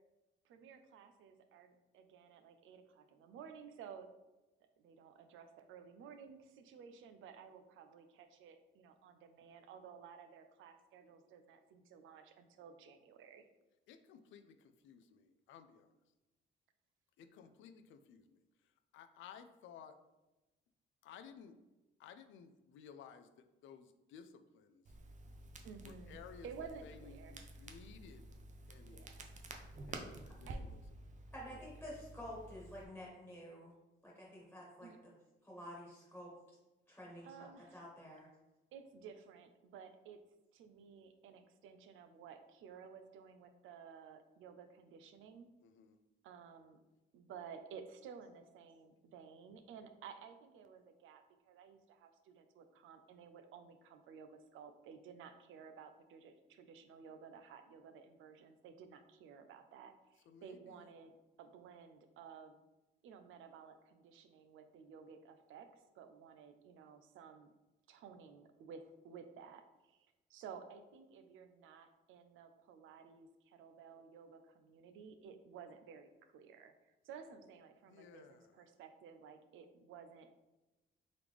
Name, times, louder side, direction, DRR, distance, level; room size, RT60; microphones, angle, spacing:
voice 1, 0.4-4.1 4.8-13.4 25.6-27.7 28.8-29.3 30.5-30.6 34.8-35.0 37.2-37.9 38.7-40.2 40.5-45.5 46.2-46.8 47.1-61.1 61.4-62.6 63.0-67.5 67.9-70.0 70.3-80.3, right 6 dB, 80° right, 8 dB, 0.5 m, -55 dB
voice 2, 13.9-16.0 17.2-18.4 18.9-20.0 21.0-21.5 22.0-23.3 23.6-24.8 25.8-26.5 26.8-28.2 28.7-29.1 29.9-30.8 31.5-31.6 45.6-46.0 60.3-60.9 77.9-78.6, left 7 dB, 75° left, 9 dB, 0.4 m, -57 dB
Crackle, 24.9-32.9, right 2 dB, 40° right, 0.6 m, -51 dB
voice 3, 31.3-33.7 34.0-35.1 35.4-36.3 36.9-37.3 37.7-38.3, equal, 5° left, -5 dB, 1.4 m, -50 dB
3.8 x 3.1 x 3.4 m, 1.0 s
cardioid pair, 90°, 20 cm